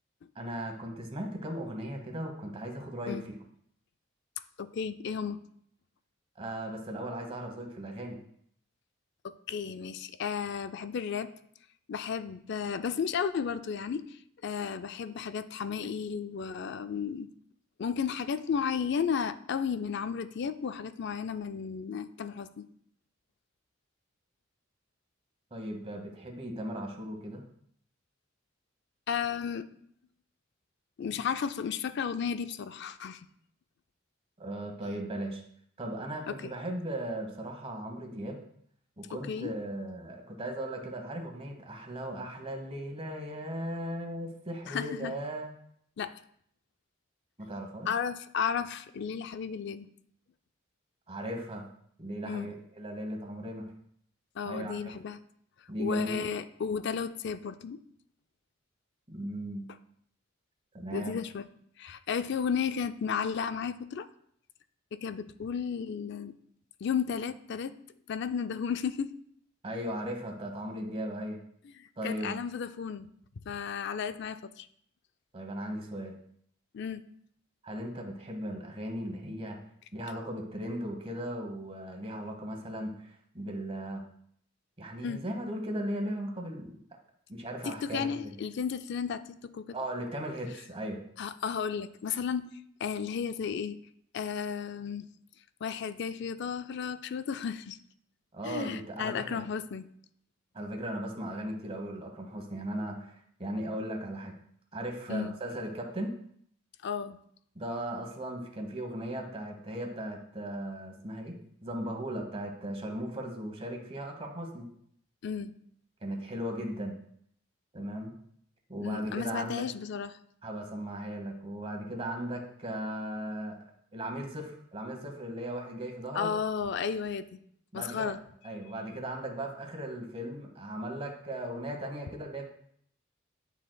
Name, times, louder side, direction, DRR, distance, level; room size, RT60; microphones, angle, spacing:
voice 1, 0.3-3.3 6.4-8.2 25.5-27.4 34.4-35.4 35.8-38.4 39.0-45.5 47.4-47.9 51.1-51.7 52.0-53.7 54.5-54.9 55.7-56.3 59.1-59.7 60.7-61.2 69.6-71.4 72.0-72.4 75.3-76.2 77.6-79.6 79.9-84.0 84.8-86.8 87.3-88.3 89.7-91.0 98.3-99.4 100.5-104.4 104.7-106.1 107.5-111.4 111.6-114.7 116.0-117.0 117.7-118.1 118.7-119.7 120.4-123.6 123.9-126.3 127.7-128.1 128.4-132.5, right 1 dB, 30° right, 2 dB, 1.1 m, -37 dB
voice 2, 4.6-5.4 9.2-11.3 11.9-14.1 14.4-17.3 17.8-22.7 29.1-29.7 31.0-33.3 36.3-36.5 39.3-39.5 44.7-45.1 46.0-46.1 47.9-49.9 52.2-52.5 54.4-55.2 55.8-57.8 60.9-61.4 61.8-64.1 64.9-66.3 66.8-67.7 68.1-69.1 72.0-73.1 73.5-74.7 76.7-77.0 85.0-85.2 87.7-89.8 91.2-92.5 92.8-93.8 94.1-95.0 95.6-97.8 98.4-99.9 105.1-105.3 106.8-107.2 115.2-115.5 118.8-120.2 126.1-127.4 127.7-128.2, left 6 dB, 55° left, 12 dB, 0.4 m, -33 dB
9.4 x 6.3 x 2.3 m, 0.67 s
head